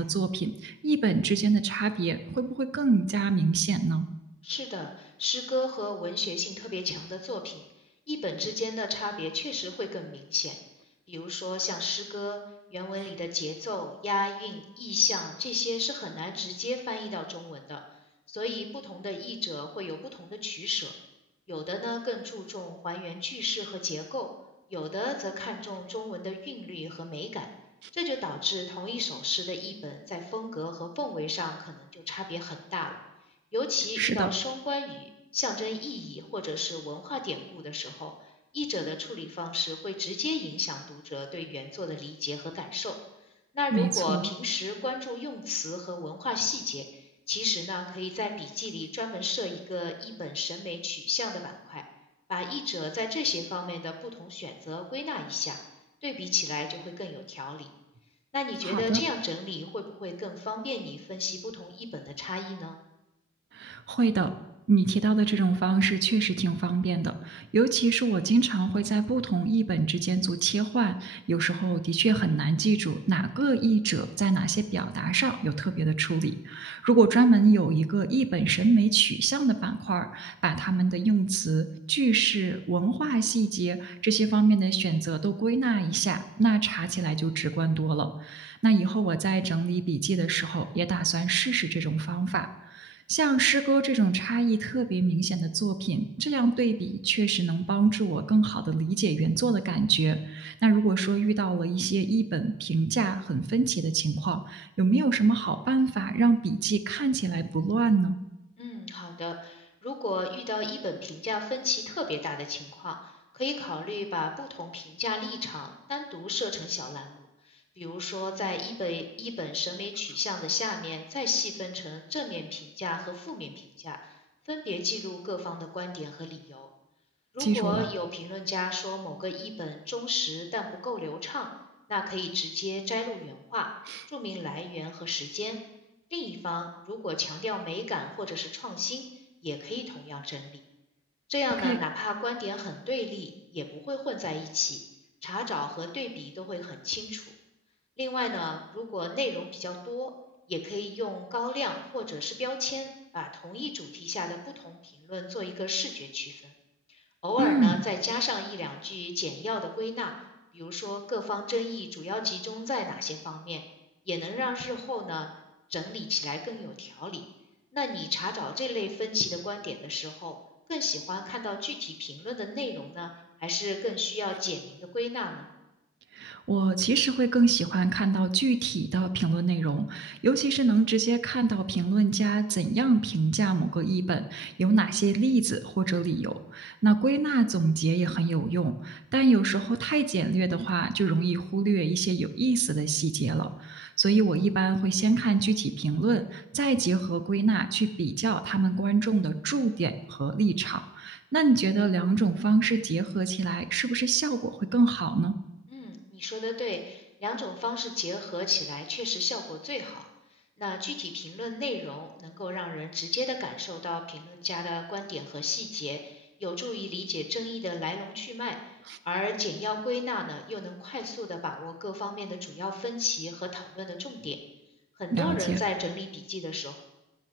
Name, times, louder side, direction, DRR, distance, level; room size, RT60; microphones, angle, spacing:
voice 1, 0.0-4.1 34.0-34.3 43.7-44.3 58.6-59.0 63.5-64.3 64.7-108.2 127.4-127.8 133.9-134.0 141.6-141.8 157.4-157.8 176.1-205.3 225.1-225.6, right 4 dB, 55° right, 11 dB, 0.4 m, -25 dB
voice 2, 4.4-7.6 8.1-10.6 11.1-12.4 12.7-17.8 18.3-20.9 21.5-24.3 24.7-27.5 27.9-32.9 33.5-35.0 35.3-42.9 43.5-51.8 52.3-55.6 56.0-57.7 58.3-62.8 108.6-124.2 124.5-126.7 127.3-131.5 131.9-133.7 134.1-135.6 136.1-139.0 139.4-140.6 141.3-144.8 145.2-147.2 148.0-150.1 150.5-156.5 157.2-160.1 160.5-163.6 164.1-165.3 165.7-167.2 167.7-170.4 170.7-173.1 173.4-175.5 205.7-210.0 210.6-218.5 219.0-224.4 225.0-226.8, left 3 dB, 30° left, 6 dB, 1.0 m, -33 dB
7.7 x 6.6 x 7.5 m, 0.95 s
head